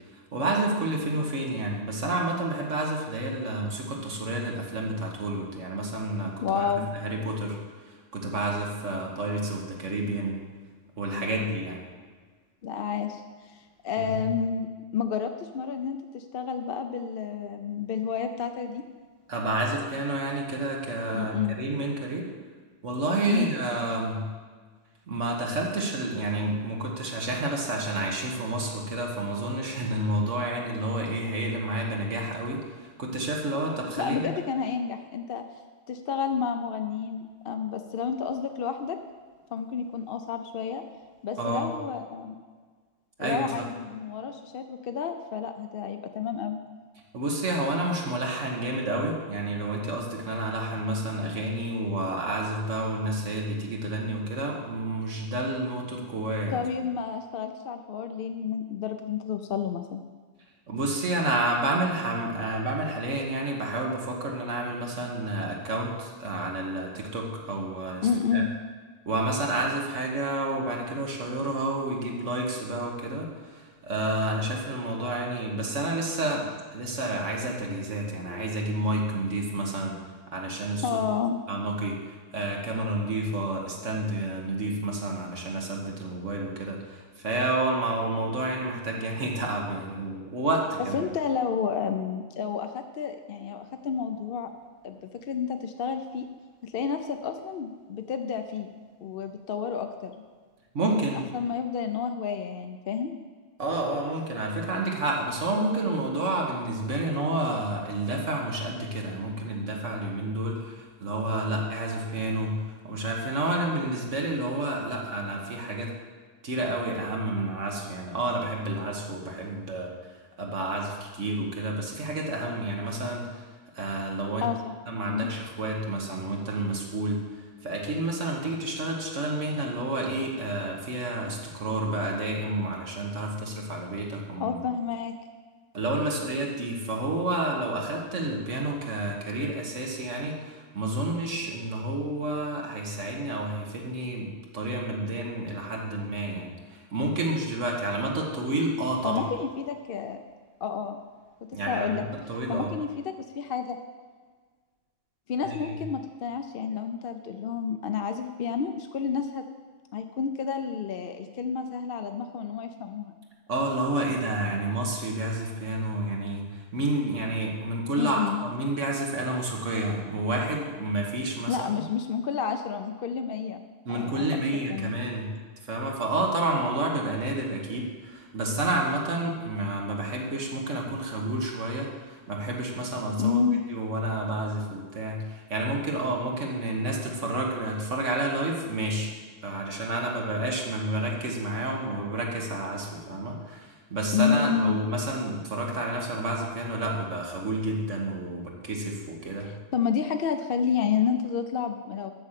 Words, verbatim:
وباعزف كل فين وفين يعني، بس أنا عامةً باحب أعزف اللي هي الموسيقى التصويرية للأفلام بتاعة هوليوود، يعني مثلًا كنت واو! باعزف لهاري بوتر، كنت باعزف Pirates of the Caribbean والحاجات دي يعني. لأ عاش. آمم، ما جرّبتش مرّة إن أنت تشتغل بقى بال بالهواية بتاعتك دي؟ أبقى عازف بيانو يعني كده ك إمم، إمم. career من career والله إمم. آمم، ما دخلتش ال يعني ما كنتش عشان إحنا بس عشان عايشين في مصر وكده، فما أظنش إن الموضوع يعني اللي هو إيه هيقلب معايا بنجاح أوي، كنت شايف اللي هو طب لأ بجد خلّيني كان هينجح، أنت تشتغل مع مغنيين، آمم، بس لو أنت قصدك لوحدك فممكن يكون آه صعب شوية، بس لو آه، لو أيوه صح. عادي من ورا الشاشات وكده فلأ هت هيبقى تمام أوي. بُصّي، هو أنا مش ملحّن جامد أوي، يعني لو أنتِ قصدِك إن أنا ألحّن مثلًا أغاني وأعزف بقى والناس هي اللي تيجي تغني وكده، مش ده الموتِف جوايا يعني. طيب ما اشتغلتش على الحوار ليه ل لدرجة إن أنت توصل له مثلًا؟ بُصّي، أنا باعمل حم آآ باعمل حاليًا يعني باحاول بافكّر إن أنا أعمل مثلًا account على التيك توك أو إمم، إنستجرام، إمم. ومثلًا أعزف حاجة وبعد كده أشيّرها ويجيب likes بقى وكده. آآ أنا شايف إن الموضوع يعني بس أنا لسه لسه عايزة تجهيزات، يعني عايز أجيب مايك نضيف مثلًا علشان الصوت آه. يبقى نقي، آآ كاميرا نضيفة، stand نضيف مثلًا علشان أثبِّت الموبايل وكده، فهي هو الم الموضوع يعني محتاج يعني تعب يعني ووقت بس كمان. أنت لو آمم، لو أخدت يعني لو أخدت الموضوع بفكرة إن أنت تشتغل فيه، هتلاقي نفسك أصلًا بتبدع فيه وبتطوّره أكتر، ممكن. أحسن ما يفضل إن هو هواية يعني، فاهم؟ آه، آه، ممكن على فكرة عندِك حق، بس هو ممكن الموضوع بالنسبة لي إن هو الدافع مش قد كده، ممكن الدافع اليومين دول اللي هو لأ اعزف بيانو ومش عارف إيه، إنما أنا بالنسبة لي اللي هو لأ، أنا في حاجات كتيرة أوي أهم من العزف يعني، آه، أنا باحب العزف وباحب أبقى أعزف كتير وكده، بس في حاجات أهم، يعني مثلًا آآ لو آه أنت صح. ما عندكش إخوات مثلًا وأنت المسؤول، فأكيد مثلًا لمّا تيجي تشتغل، تشتغل مهنة اللي هو إيه، آآ فيها استقرار بقى دائم علشان تعرف تصرف على بيتك آه وم فاهماك. اللي هو المسؤوليات دي، فهو لو أخدت البيانو كcareer أساسي يعني، ما أظنش إن هو هيساعدني أو هيفيدني بطريقة ماديًا إلى حدٍ ما يعني، ممكن مش دلوقتي، على المدى الطويل آه هو ممكن طبعًا، يفيدك آه، آه، كنت لسه يعني على هاقول لك، المدى الطويل هو ممكن آه. يفيدك بس في حاجة، في ناس ممكن ما تقتنعش يعني لو أنت بتقول لهم أنا عازف بيانو مش كل الناس هت هيكون كده ال الكلمة سهلة على دماغهم إن هُم يفهموها. آه، اللي هو إيه ده! يعني مصري بيعزف بيانو يعني مين يعني من كل إمم، إمم. عشرة مين بيعزف آلة موسيقية؟ واحد ما فيش لأ مثلًا مش مش من كل عشرة من كل مية من أو أو كل أكتر مية كمان. كمان أنتِ فاهمة؟ فآه طبعًا الموضوع بيبقى نادر أكيد، بس أنا عامةً ما ما باحبش ممكن أكون خجول شوية، ما باحبش مثلًا أتصور إمم. فيديو وأنا باعزف وبتاع، يعني ممكن آه، ممكن الناس تتفرج تتفرج عليَّ live ماشي، علشان أنا ما بابقاش م مركّز معاهم ومركّز على عزفي فاهمة؟ بس إمم، أنا إمم، لو إمم. مثلًا اتفرجت على نفسي وأنا باعزف بيانو لأ، بابقى خجول جدًا وباتكسف وكده. طب ما دي حاجة هتخلّي يعني إن أنت تطلع ب لو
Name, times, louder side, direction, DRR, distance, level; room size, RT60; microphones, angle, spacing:
voice 1, 0.3-7.6 7.8-10.4 11.0-11.8 14.0-14.1 19.3-22.2 22.8-24.2 25.1-34.3 41.4-41.7 43.2-43.6 47.1-56.6 60.7-68.4 69.1-79.9 80.3-81.0 81.5-82.0 82.3-91.0 100.7-101.2 103.6-115.9 116.4-120.1 120.4-123.5 123.7-124.5 124.9-134.6 135.7-149.2 151.5-152.7 155.4-155.8 163.5-171.8 173.9-175.3 175.7-183.4 183.7-189.1 189.4-199.5, right 2 dB, 85° right, 0 dB, 1.8 m, -30 dB
voice 2, 6.4-6.9 11.1-11.5 12.6-18.8 21.1-21.6 23.3-23.5 34.0-35.4 35.9-39.0 39.5-40.8 41.2-42.4 43.2-46.6 56.5-60.0 68.0-68.5 78.2-78.6 80.8-81.4 90.9-94.5 94.8-96.3 96.6-98.7 99.0-100.1 101.3-103.1 124.4-124.7 125.1-125.3 134.4-135.2 149.0-150.2 150.6-151.0 151.7-152.0 152.5-153.8 155.3-159.4 159.9-163.2 168.0-168.4 171.5-173.6 173.9-174.3 174.7-174.9 183.2-183.6 194.1-194.8 199.4-202.1, left 7 dB, 60° left, 7 dB, 0.7 m, -30 dB
8.9 x 6.5 x 7.4 m, 1.5 s
omnidirectional pair, 1.2 m